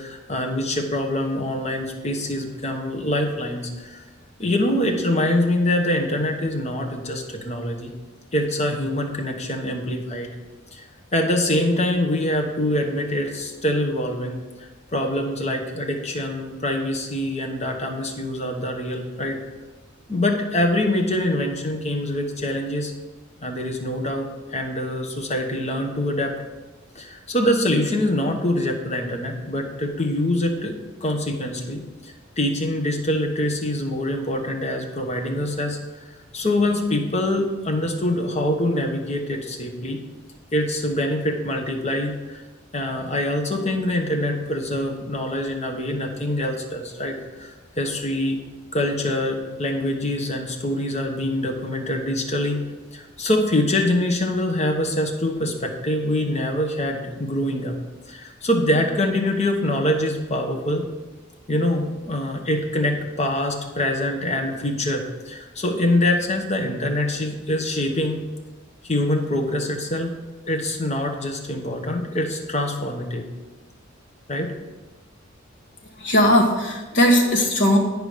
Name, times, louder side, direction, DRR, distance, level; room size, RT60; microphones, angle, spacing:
voice 1, 0.0-4.0 4.4-7.9 8.3-10.3 10.7-10.9 11.1-19.4 20.1-22.9 23.4-26.3 26.9-35.8 36.1-40.0 40.5-42.4 42.7-48.4 48.7-52.6 52.9-57.8 58.1-60.9 61.5-68.2 68.8-70.1 70.5-73.3 74.3-74.5, left 1 dB, 35° left, 3 dB, 1.1 m, -24 dB
voice 2, 76.0-77.8, equal, 60° left, 0 dB, 1.6 m, -18 dB
8.9 x 4.8 x 6.6 m, 1.2 s
head